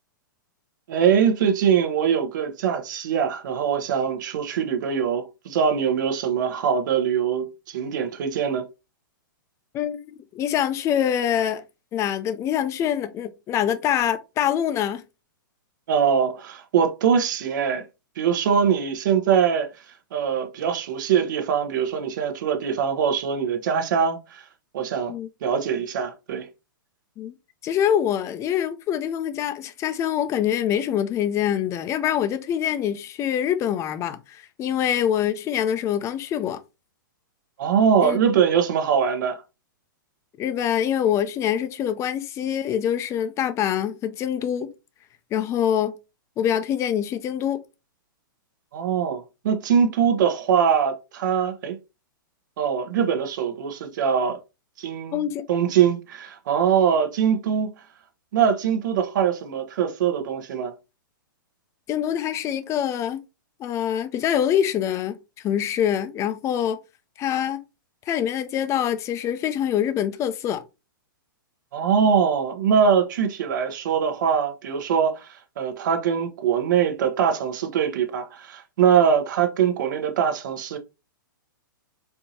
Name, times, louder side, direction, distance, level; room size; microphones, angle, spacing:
voice 1, 0.9-8.6 15.9-17.8 18.2-19.7 20.1-24.4 24.7-25.1 25.4-26.5 37.6-39.4 48.7-51.8 52.6-54.4 54.8-55.2 55.5-57.7 58.3-60.7 71.7-80.8, right 7 dB, 60° right, 0.9 m, -22 dB
voice 2, 9.7-11.6 11.9-15.0 25.1-25.3 27.2-27.3 27.6-36.6 38.0-38.2 40.4-44.7 45.3-46.0 46.4-47.6 55.1-55.4 61.9-63.2 63.6-65.2 65.4-66.8 67.2-67.6 68.1-70.6, left 10 dB, 25° left, 0.5 m, -25 dB
4.5 x 2.7 x 2.8 m
hypercardioid pair, 120°, 11 cm